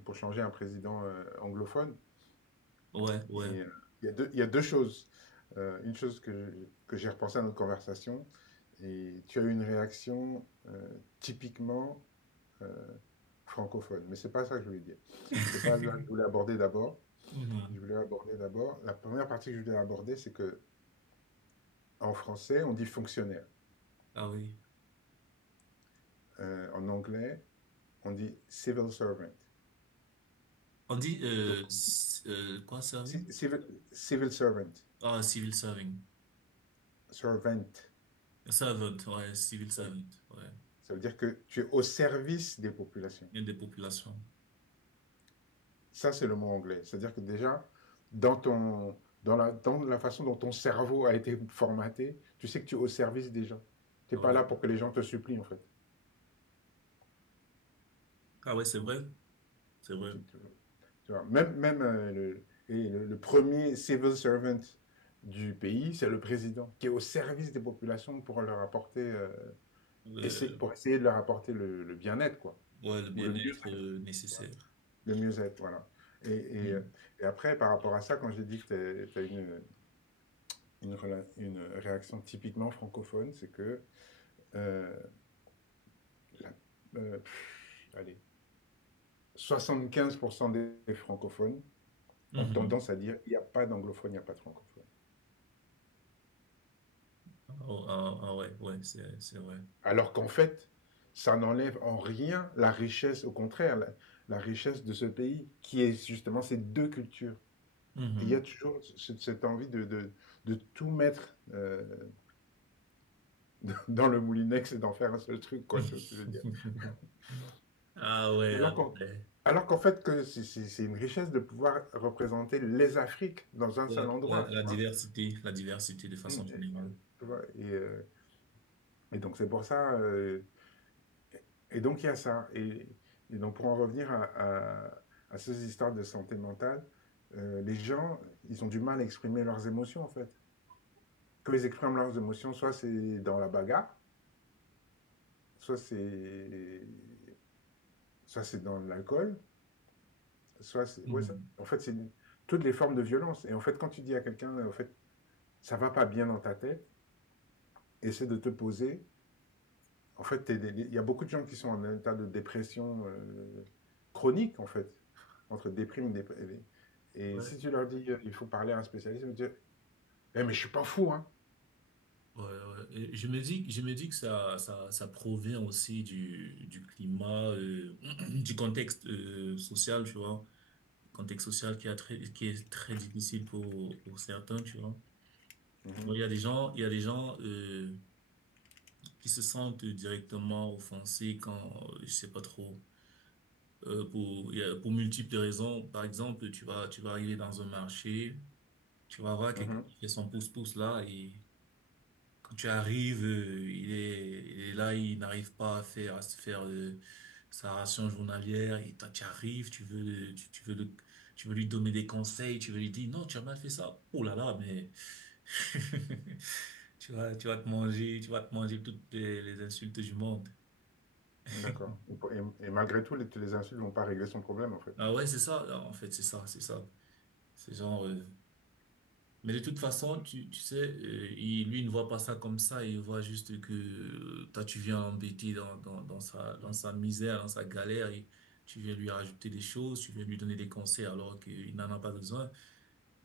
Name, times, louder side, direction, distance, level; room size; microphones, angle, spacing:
voice 1, 0.0-1.9 3.4-5.3 5.6-8.3 8.8-12.0 12.6-13.0 13.5-15.3 15.6-17.0 17.2-17.4 17.7-20.6 22.0-23.4 26.3-27.4 28.0-29.3 31.5-31.6 33.3-34.7 37.1-37.9 39.8-39.9 40.9-43.3 45.9-47.7 48.1-49.0 49.2-52.1 52.4-53.6 54.1-55.6 60.1-60.5 61.1-62.4 62.7-64.7 65.2-69.5 70.2-72.5 73.2-73.8 74.3-74.4 75.1-75.9 76.2-76.8 77.2-79.6 80.8-84.1 84.5-85.1 86.4-86.5 86.9-88.2 89.3-91.6 92.4-94.5 99.8-100.6 101.2-107.4 108.2-112.1 113.6-116.4 116.8-116.9 117.2-117.6 118.5-118.9 119.5-124.8 126.3-126.6 127.2-128.0 129.1-130.4 131.7-132.9 133.3-134.9 135.3-136.9 137.3-140.3 141.5-143.9 145.6-147.3 148.3-149.4 150.6-151.3 151.6-152.1 152.5-154.9 155.6-156.8 158.0-159.0 160.2-163.7 164.1-164.9 165.5-166.6 167.1-169.5 170.3-171.2 185.8-186.1 199.6-199.8 221.5-224.8, left 3 dB, 60° left, 0.5 m, -34 dB
voice 2, 2.9-3.6 15.3-16.1 17.3-17.8 24.1-24.6 30.9-33.3 35.0-36.0 38.5-40.6 43.3-44.3 54.1-54.4 58.4-59.2 59.8-60.3 70.0-70.6 72.8-74.6 76.6-76.9 92.3-92.7 97.5-99.7 107.9-108.3 115.7-117.0 117.3-117.5 118.0-119.2 123.9-127.0 151.1-151.5 167.3-167.5 172.4-180.5 181.1-185.0 185.9-188.0 189.2-192.8 193.8-198.5 199.1-201.4 202.5-220.5 221.5-222.2 225.0-226.9 227.6-228.4 229.4-238.3 238.7-242.8, right 5 dB, 65° right, 0.6 m, -37 dB
3.2 x 3.2 x 2.7 m
head